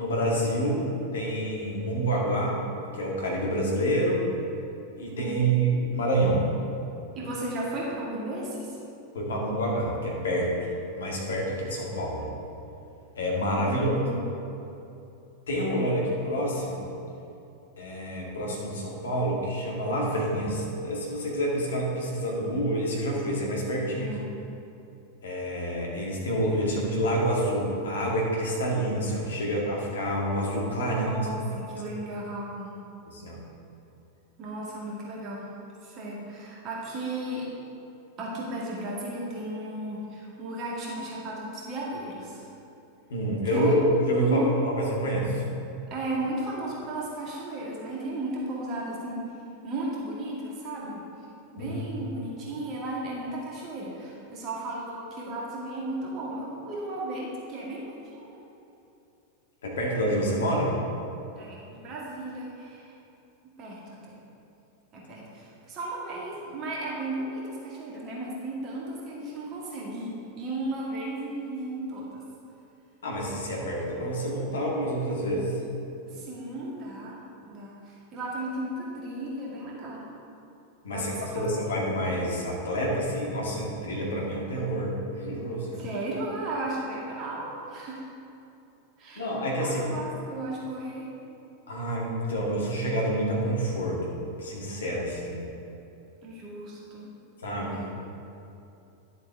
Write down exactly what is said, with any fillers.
No Brasil tem Mongaguá, que é o Caribe brasileiro, e tem Maranhão. E você já foi para algum desses? Fui para Mongaguá, que é perto, mais perto aqui de São Paulo. É maravilhoso. Tem um lugar aqui próximo, é, próximo de São Paulo, que chama Lavrinhas. É, se você quiser buscar, pesquisar no Google, esse eu já fui, esse é mais pertinho aqui. É, eles têm um lugar que chamam de Lago Azul. A água é cristalina, só que chega a ficar um azul clarinho. Nossa, que legal. Assim, Nossa, muito legal. Sério. Aqui, aqui perto de Brasília tem um, um lugar que chama Chapada dos Veadeiros. Hum, eu já ouvi falar uma coisa que eu conheço. É muito famoso pelas cachoeiras, né? E tem muita pousada assim, muito bonita, sabe? Bem bonitinha, lá é muita cachoeira. O pessoal fala que lá também é muito bom. Eu fui uma vez que é bem bonitinho. É perto de onde você mora? É, de Brasília. Perto até. É perto. Só uma vez, mas é bem bonita as cachoeiras, né? Mas tem tantas que a gente não consegue ir uma vez e ir todas. Ah, mas se é perto, dá pra você voltar algumas outras vezes. Sim, dá, dá. E lá também tem muita trilha, é bem legal. Mas você tá fazendo vibe mais atleta, assim? Nossa, trilha pra mim é um terror. Juro pra você. Sério? Ah, eu acho legal. Não, é que assim. Eu gosto, eu gosto de correr. Ah, então, eu sou chegado muito a conforto, sincero, assim. Justo. Sabe?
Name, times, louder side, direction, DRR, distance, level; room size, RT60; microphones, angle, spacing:
voice 1, 0.0-2.6 2.9-4.2 5.0-6.5 9.1-10.7 11.0-12.3 13.2-13.9 15.5-16.9 17.8-24.1 25.2-31.1 33.1-33.4 43.1-45.4 51.6-51.8 59.6-60.8 73.0-75.6 80.8-85.8 89.2-89.9 91.7-95.5 97.4-97.9, right 1 dB, 65° left, -3 dB, 2.0 m, -28 dB
voice 2, 5.1-5.4 7.2-8.8 13.6-14.2 24.0-24.3 30.8-32.7 34.4-35.5 35.8-37.5 38.2-42.4 43.5-43.8 44.2-44.5 45.9-49.2 49.6-51.0 51.5-58.4 61.4-62.9 63.6-64.2 64.9-72.2 76.1-77.2 77.5-80.0 80.9-81.6 85.8-88.1 89.0-89.3 89.6-91.1 96.2-97.1 97.6-97.9, right 1 dB, 35° right, -4 dB, 2.0 m, -35 dB
11.0 x 7.2 x 3.6 m, 2.8 s
figure-of-eight pair, 90°, 0 cm